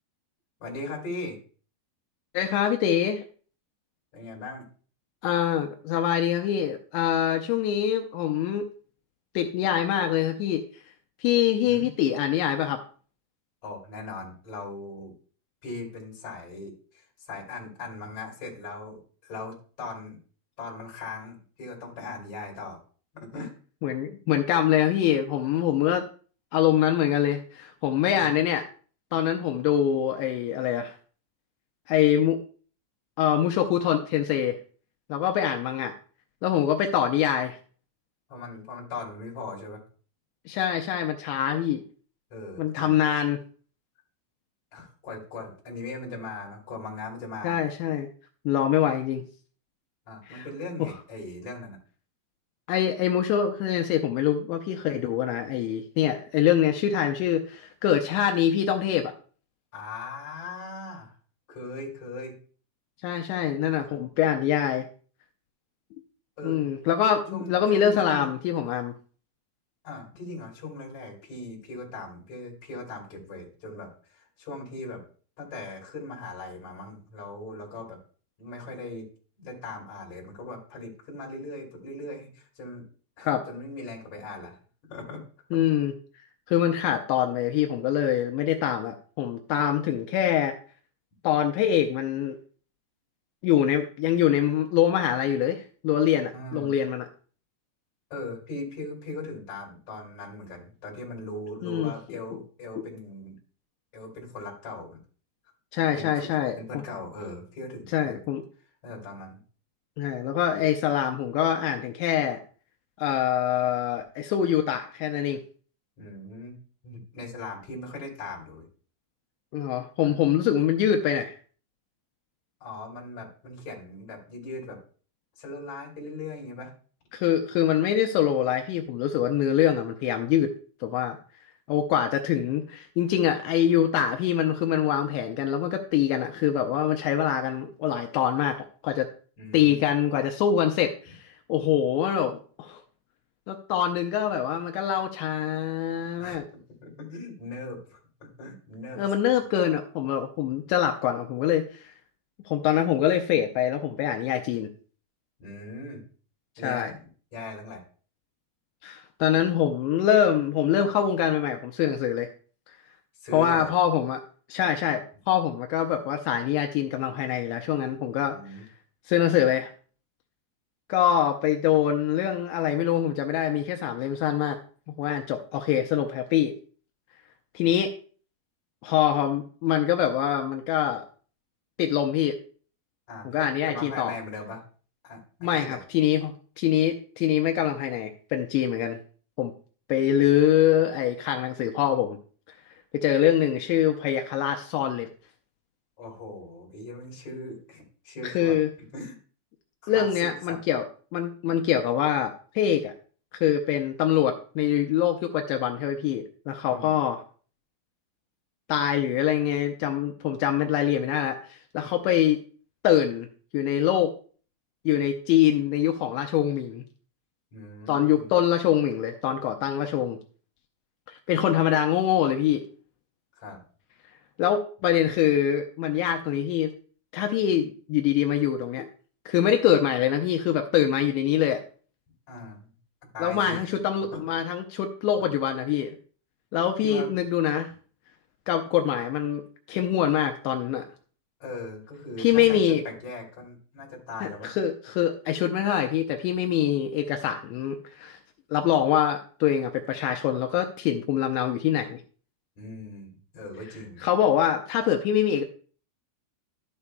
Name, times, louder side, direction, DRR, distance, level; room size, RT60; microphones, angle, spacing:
voice 1, 0.6-1.4 4.1-4.7 11.7-11.9 13.6-15.1 15.6-20.2 20.6-22.8 23.1-23.5 28.0-28.3 38.3-39.8 42.3-43.0 44.7-47.6 50.1-51.8 59.7-61.1 61.5-62.4 66.4-66.6 67.3-68.3 69.8-75.0 75.4-78.0 78.4-79.1 79.4-82.8 83.2-84.6 84.9-85.2 85.5-85.6 96.3-96.8 98.1-103.3 103.9-105.0 105.9-108.2 108.8-109.4 116.0-116.6 116.8-118.7 120.0-120.2 122.6-124.8 125.4-126.7 139.4-139.8 146.2-146.4 146.8-149.0 155.4-156.0 156.6-157.0 157.3-157.8 163.2-163.7 168.3-168.7 183.1-183.3 183.7-184.6 185.0-185.8 196.0-198.6 198.9-199.2 199.8-200.6 206.7-207.0 217.5-218.4 223.4-223.6 232.3-232.8 233.0-233.6 234.1-234.2 236.8-237.1 241.4-244.5 252.6-254.0, left 3 dB, 45° left, -3 dB, 3.5 m, -39 dB
voice 2, 2.3-3.2 5.2-8.7 9.4-10.6 11.2-12.8 23.8-26.1 26.5-28.7 29.1-31.0 31.9-32.4 33.2-34.6 35.1-35.9 36.4-37.6 40.5-41.8 42.6-43.4 47.4-48.1 48.5-49.2 50.3-50.5 52.7-59.1 63.0-64.9 66.4-68.9 83.3-83.4 85.5-85.9 86.5-90.6 91.2-92.4 93.4-97.1 101.6-101.9 102.8-102.9 105.7-106.8 107.9-108.4 110.0-112.4 113.0-115.4 119.5-121.3 127.1-130.5 130.8-131.2 131.7-139.1 139.5-142.8 143.5-146.4 149.0-151.9 152.5-154.7 156.6-156.9 158.8-162.3 163.3-164.2 164.5-168.4 169.1-169.7 170.9-174.6 175.0-176.5 177.6-177.9 178.8-181.0 181.8-182.4 183.3-184.1 185.4-189.0 189.4-189.5 189.9-192.2 193.0-195.1 198.2-198.7 199.9-200.9 201.1-202.9 203.3-207.2 208.7-212.4 212.8-213.3 213.5-214.1 214.9-216.8 217.9-220.2 221.1-222.6 224.4-226.7 227.1-228.9 229.3-231.6 233.2-236.0 236.5-237.7 238.5-239.4 239.7-240.9 242.2-242.8 244.2-248.2 248.5-252.0 254.0-255.4, left 11 dB, 85° left, 4 dB, 2.9 m, -24 dB
12.0 x 8.3 x 2.2 m, 0.41 s
omnidirectional pair, 5.1 m